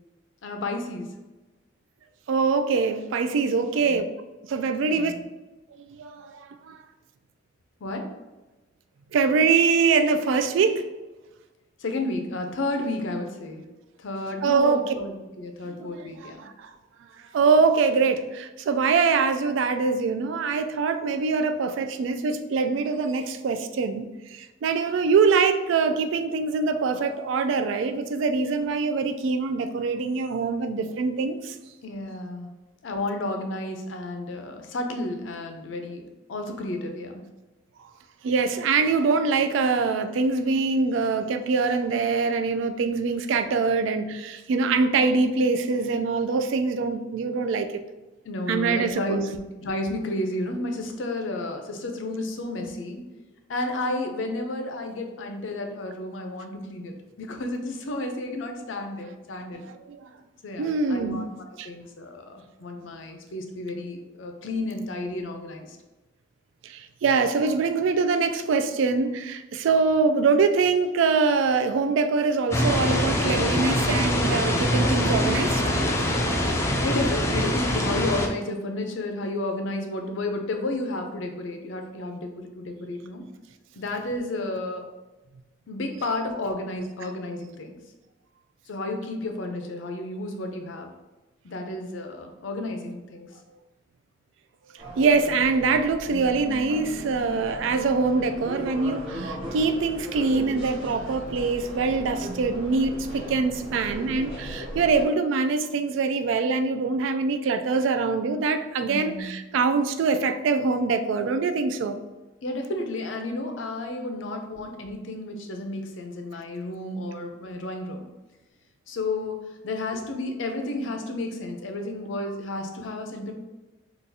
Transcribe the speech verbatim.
I'm a Pisces. Oh, okay. Pisces. Okay. So February with What? February in the first week. Second week, uh, third week, I would say. Third, Oh, okay. third, yeah, third, fourth week, yeah. Oh, okay, great. So why I asked you that is, you know, I thought maybe you're a perfectionist, which led me to the next question. That you know, you like uh, keeping things in the perfect order, right? Which is the reason why you're very keen on decorating your home with different things. Yeah. I want it organized and uh, subtle and very also creative, yeah. Yes, and you don't like uh, things being uh, kept here and there, and you know things being scattered, and you know untidy places, and all those things. Don't you don't like it? No, I'm no, right, I it drives suppose. it drives me crazy. You know, my sister uh, sister's room is so messy, and I whenever I get enter that her room, I want to clean it because it's so messy. I cannot stand there, stand it. So yeah, I want Hmm. my things, uh, want my space to be very uh, clean and tidy and organized. Yeah, so which brings me to the next question. So, don't you think uh, home decor is also all about cleanliness and uh, keeping things organized? Oh, definitely, definitely. How you organize your furniture, how you organize whatever whatever you have to decorate. You have you have decor to decorate. No, that is a big part of organize organizing things. So how you keep your furniture, how you use what you have, that is uh, organizing things. Yes, and that looks really nice uh, as a home decor when you keep things clean in their proper place, well dusted, neat, spick and span, and you're able to manage things very well and you don't have any clutters around you. That again Mhm. counts to effective home decor, don't you think so? Yeah, definitely. And you know, I would not want anything which doesn't make sense in my room or my drawing room. So there has to be everything has to make sense. Everything was has to have a center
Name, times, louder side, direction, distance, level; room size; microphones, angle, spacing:
voice 1, 0.4-1.1 3.9-4.0 4.8-5.2 7.8-8.1 11.8-13.6 14.0-16.5 31.8-32.5 32.8-37.2 48.2-49.2 49.6-53.0 53.5-59.6 60.4-61.3 61.6-65.8 76.8-83.2 83.8-84.9 85.7-87.8 88.7-90.9 91.4-93.3 108.8-109.3 112.4-118.1 118.9-119.4 119.6-123.3, left 2 dB, 85° left, 0.5 m, -32 dB
voice 2, 2.3-4.1 4.4-5.1 5.8-6.8 9.1-10.9 14.4-14.9 15.8-16.7 17.3-31.6 38.2-47.8 48.5-49.2 59.9-60.1 60.6-61.2 61.6-61.7 66.6-75.6 95.0-112.0, right 4 dB, 80° right, 0.3 m, -24 dB
sound 1, 72.5-78.3, left 1 dB, 15° left, 0.3 m, -24 dB
sound 2, 94.8-105.0, equal, 30° right, 0.8 m, -37 dB
3.8 x 2.4 x 2.7 m
head